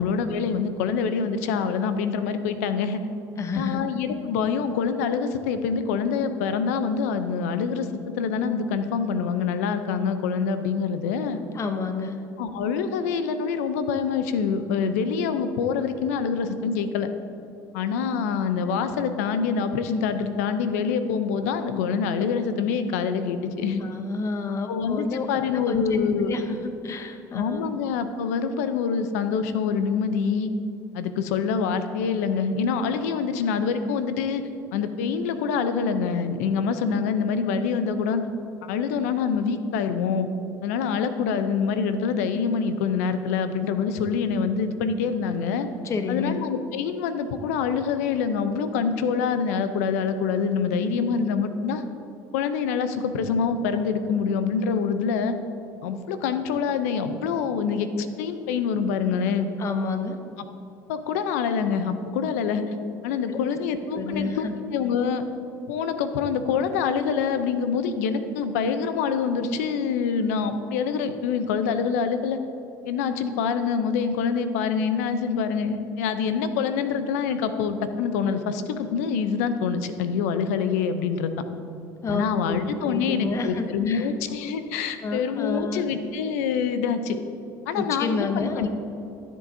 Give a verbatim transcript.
நம்மளோட வேலை வந்து குழந்தை வெளிய வந்துருச்சா அவ்வளோதான் அப்படின்ற மாரி போயிட்டாங்க. நான் எனக்கு பயம் குழந்தை அழுக சத்தம் எப்பயுமே குழந்தை பிறந்தா வந்து அது அழுகுற சத்தத்துல தானே வந்து கன்ஃபார்ம் பண்ணுவாங்க. நல்லா இருக்காங்க குழந்தை அப்படிங்கிறது. ஆமாங்க. அ அழுகவே இல்லன்னோனே ரொம்ப பயமாயிடுச்சு. அ வெளிய அவங்க போற வரைக்குமே அழுகுற சத்தம் கேட்கல. ஆனா, அந்த வாசல தாண்டி அந்த ஆப்ரேஷன் தியேட்டர் தாண்டி வெளிய போம்போது தான் அந்த குழந்தை அழுகுற சத்தமே என் காதுல கேட்டுச்சு. ஆ அப்போ வந்து வந்துச்சு பாருங்க இன்னும் ஒரு கொஞ்சம் நிம்மதியா ஆ. ஆமாங்க. அப்ப வரும் பாருங்க ஒரு சந்தோஷம், ஒரு நிம்மதி. அதுக்கு சொல்ல வார்த்தையே இல்லங்க. ஏன்னா அழுகையும் வந்துச்சு. நான் அதுவரைக்கும் வந்துட்டு அந்த பெயின்ல கூட அழுகலங்க. எங்க அம்மா சொன்னாங்க, இந்த மாரி வலி வந்தா கூட அழுதோம்னா நம்ம வீக் ஆயிருவோம். அதனால அழக்கூடாது. இந்த மாரி இடத்துல தைரியமா நீ இருக்க இந்த நேரத்துல அப்படின்ற மாரி சொல்லி என்னைய வந்து இது பண்ணிட்டே இருந்தாங்க. அதனால சரிங்க. நான் அந்த பெயின் வந்தப்போ கூட அழுகவே இல்லங்க. அவ்ளோ கண்ட்ரோலா இருந்தேன். அழக்கூடாது, அழக்கூடாது. நம்ம தைரியமா இருந்தா மட்டும் தான் குழந்தைய நல்லா சுகப்பிரசவமாவும் பிறந்து எடுக்க முடியும் அப்படின்ற ஒரு இதுல அவ்ளோ கண்ட்ரோலா இருந்தேன். அவ்ளோ இந்த எக்ஸ்ட்ரீம் பெயின் வரும் பாருங்களேன். ஆமாங்க. அப்ப கூட நான் அழலங்க. அப்ப கூட அழல. ஆனா இந்த குழந்தைய சூப்பருங்க. தூக்குனேன் தூக்கிட்டு அவங்க போனக்கப்புறம் அந்த குழந்தை அழுகல அப்படிங்கும்போது எனக்கு பயங்கரமா அழுக வந்துருச்சு. நான் அப்படி அழுகுறேன். ஐயோ! என் குழந்தை அழுகல, அழுகல. என்ன ஆச்சுன்னு பாருங்க. மொத என் குழந்தைய பாருங்க. என்ன ஆச்சுன்னு பாருங்க. அது என்ன குழந்தைன்றதுலாம் எனக்கு அப்போ டக்குன்னு தோணல. ஃபர்ஸ்ட்டுக்கு வந்து இதுதான் தோணுச்சு. ஐயோ! அழுகலையே அப்படின்றது தான். ஆனா அவ ஓகே. அழுதோனே புரியுதுங்க. எனக்கு பெருமூச்சு ஆ, ஆ. பெருமூச்சு விட்டு இதாச்சு. ஆனா நான் என்ன நிச்சயமாங்க. பண்ணேன்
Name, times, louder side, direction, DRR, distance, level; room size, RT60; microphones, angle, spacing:
voice 1, 0.0-3.0 3.6-7.9 8.2-11.4 12.4-17.1 17.7-23.8 24.7-26.3 27.3-30.5 30.9-34.4 34.7-38.2 38.6-40.3 40.6-45.7 46.1-51.8 52.3-55.3 55.8-59.5 60.9-62.6 63.0-65.3 65.7-72.4 72.9-81.3 82.1-87.2 87.7-88.7, left 6 dB, 85° left, 10 dB, 0.6 m, -25 dB
voice 2, 3.4-3.8 11.5-12.2 23.8-27.7 45.8-46.4 59.6-60.2 63.3-63.4 63.9-64.5 82.0-84.1 85.0-85.8 87.7-88.7, left 4 dB, 40° left, 7 dB, 0.8 m, -29 dB
13.0 x 7.5 x 2.7 m, 2.8 s
supercardioid pair, 85°, 8 cm